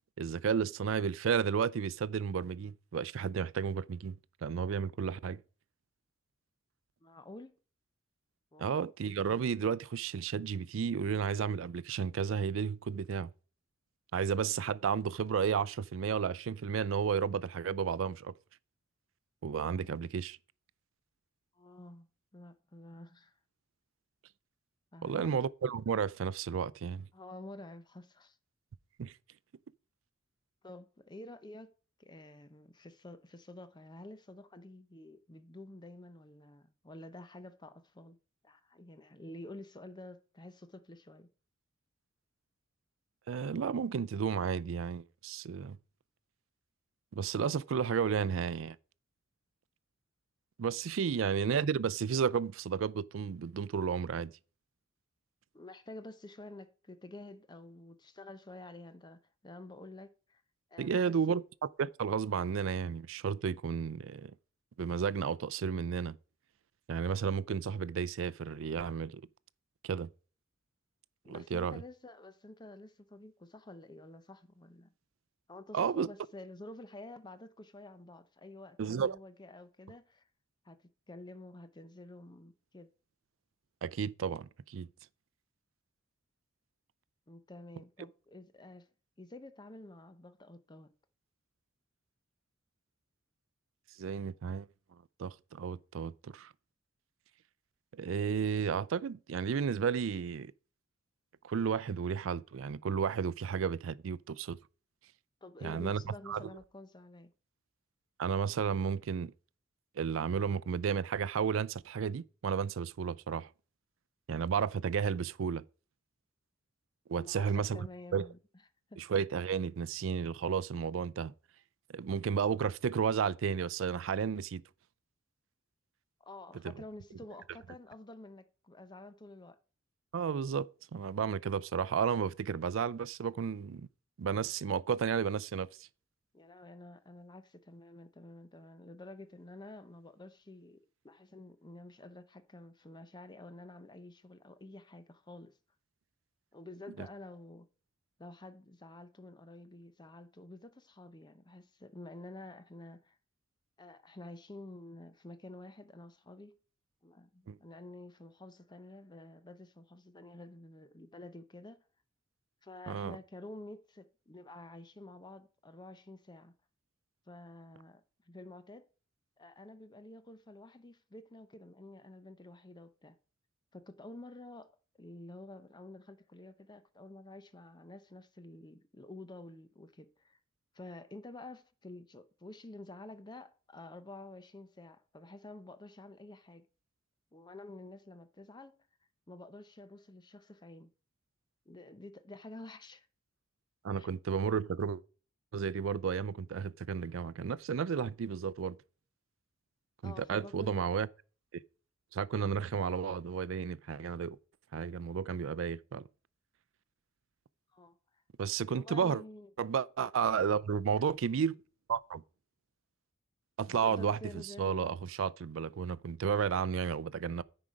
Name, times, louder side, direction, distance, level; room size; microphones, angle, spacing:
voice 1, 0.2-5.4 8.6-13.3 14.1-18.3 19.4-20.4 25.0-27.1 29.0-29.1 43.3-45.8 47.1-48.8 50.6-54.3 60.8-61.4 61.8-64.3 64.8-66.2 66.9-69.2 69.8-70.1 71.3-71.8 75.7-76.1 78.8-79.2 83.8-84.9 94.0-94.7 95.2-96.5 97.9-100.5 101.4-104.6 105.6-106.4 108.2-109.3 110.0-113.5 114.3-115.6 117.1-117.9 118.1-118.2 119.0-121.3 121.9-124.6 130.1-133.9 134.2-135.7 147.0-147.1 157.5-157.6 162.9-163.2 193.8-195.0 195.5-198.8 200.0-201.1 202.1-204.4 204.7-206.0 208.4-209.2 209.6-211.6 211.9-212.2 213.6-217.4, right 7 dB, 80° right, 0.4 m, -32 dB
voice 2, 7.0-7.6 8.5-8.9 21.5-22.1 22.3-23.3 24.9-25.3 27.1-28.4 30.6-31.7 32.0-38.2 38.4-41.3 51.0-51.2 55.5-60.4 60.7-61.4 71.2-74.9 75.5-80.2 80.6-82.9 87.3-88.9 89.2-90.9 105.4-107.3 117.1-118.4 118.9-119.0 126.2-129.6 136.3-140.8 141.0-145.6 146.5-147.7 148.2-153.2 153.8-156.6 157.0-161.8 162.6-166.5 167.3-168.9 169.4-173.2 173.7-174.7 175.0-180.4 180.7-186.7 187.3-188.8 189.3-190.9 191.7-193.1 194.0-194.1 200.0-200.8 207.7-208.0 208.7-209.5 213.7-214.9, left 2 dB, 20° left, 0.7 m, -50 dB
9.6 x 4.8 x 5.0 m
head